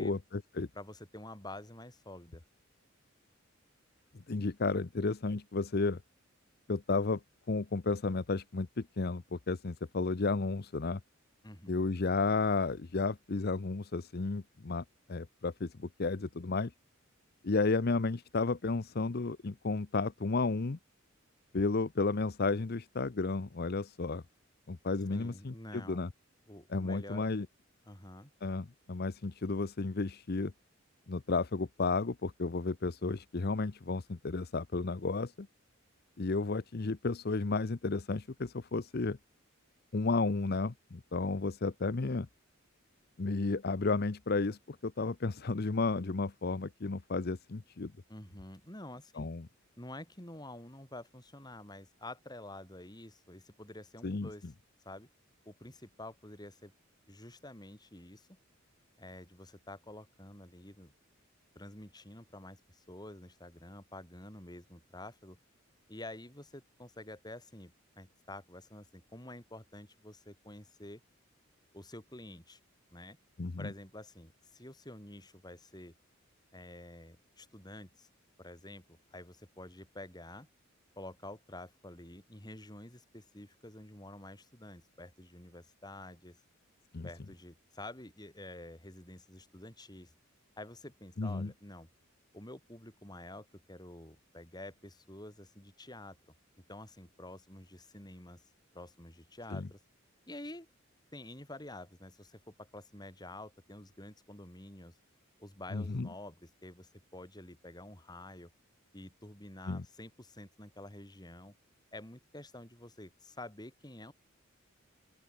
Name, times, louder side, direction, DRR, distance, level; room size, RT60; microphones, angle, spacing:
voice 1, 0.0-0.7 4.3-6.0 6.7-7.2 7.5-11.0 11.7-14.8 15.1-16.7 17.4-20.8 21.5-24.2 24.7-26.1 26.7-27.5 28.4-30.5 31.1-35.5 36.2-39.2 39.9-42.3 43.2-47.9 49.2-49.5 54.0-54.3 73.4-73.7 86.9-87.1 91.2-91.5 99.5-99.6 105.7-106.1 109.7-109.8, left 3 dB, 50° left, 0.7 m, -32 dB
voice 2, 0.7-2.4 11.4-11.9 25.1-26.0 26.5-27.3 27.8-28.3 48.1-49.3 49.8-54.4 54.8-55.1 55.4-56.7 57.1-58.3 59.0-60.9 61.5-65.4 65.9-71.0 71.7-72.6 72.9-73.2 73.6-75.9 76.5-78.1 78.4-80.5 81.0-86.4 87.0-90.1 90.6-91.9 92.3-96.2 96.7-98.4 98.7-99.8 100.3-100.7 101.1-105.0 105.4-108.5 108.9-111.5 111.9-114.1, left 1 dB, 20° left, 6.4 m, -49 dB
open air
head